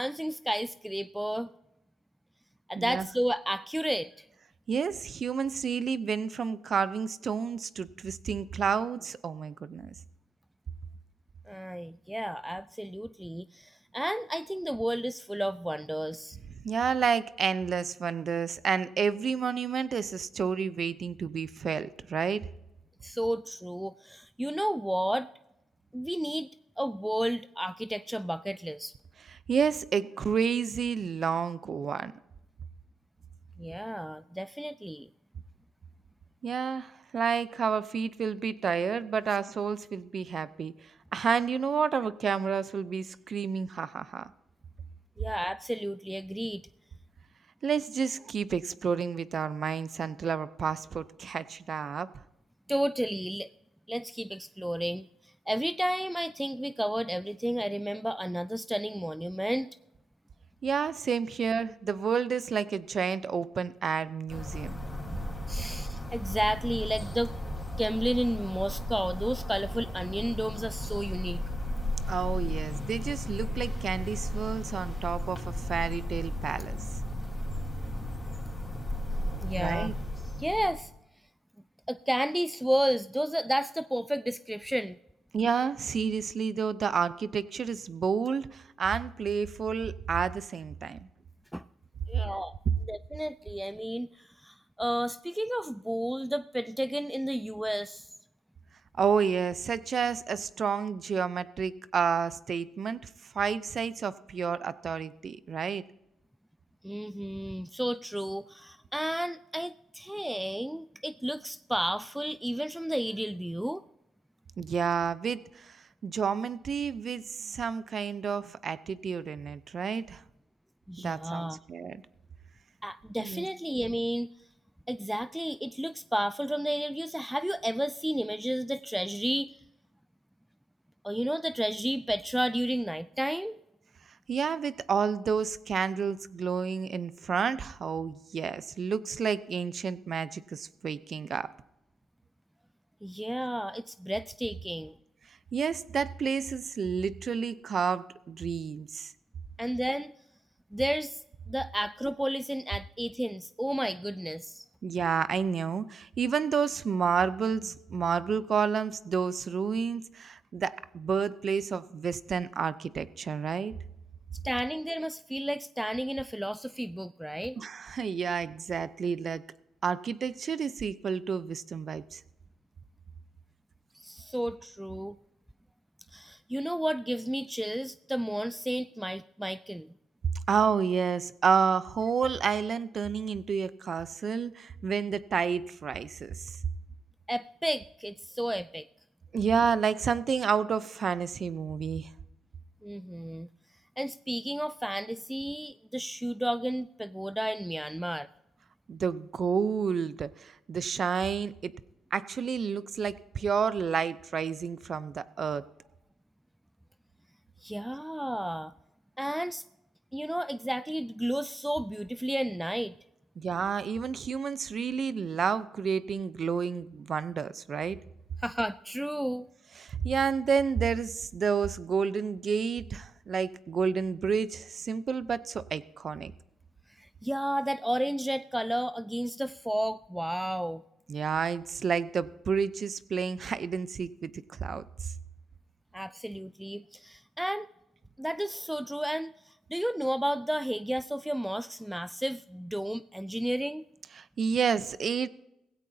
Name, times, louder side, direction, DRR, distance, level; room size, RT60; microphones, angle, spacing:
voice 1, 0.0-1.5 2.7-4.3 11.5-16.4 23.0-25.3 25.9-26.5 26.8-28.9 33.6-35.1 45.2-46.6 52.7-53.5 53.9-59.7 65.5-67.3 67.8-71.4 79.4-79.9 80.4-80.9 81.9-85.0 91.5-91.6 92.1-92.6 92.9-98.1 106.8-113.8 120.9-121.6 122.8-124.3 124.9-129.6 131.0-133.5 143.0-144.9 149.6-150.1 150.7-154.7 164.4-167.6 173.9-175.2 176.1-179.9 187.3-188.9 192.8-193.5 194.0-198.3 207.6-208.7 209.2-209.6 210.1-212.9 218.4-219.5 227.0-230.8 235.9-237.7 238.2-243.8, equal, 5° right, 14 dB, 0.3 m, -32 dB
voice 2, 2.8-3.1 4.7-9.9 16.6-22.4 29.5-32.1 36.4-40.7 41.1-44.3 47.6-52.1 60.6-64.7 72.1-76.8 79.5-79.9 85.3-91.0 99.0-103.0 103.3-105.8 114.6-115.8 116.0-120.2 121.0-122.0 123.2-123.5 134.3-141.5 145.5-149.1 154.8-163.7 167.6-169.4 169.8-172.2 180.5-186.6 189.3-192.1 198.9-201.7 202.1-205.6 213.4-218.0 219.8-226.3 231.1-235.1 244.2-245.3, right 6 dB, 50° right, 16 dB, 0.6 m, -30 dB
sound 1, 64.3-80.9, left 1 dB, 15° left, 4.0 m, -35 dB
17.5 x 16.0 x 2.8 m, 0.89 s
cardioid pair, 90°, 0 cm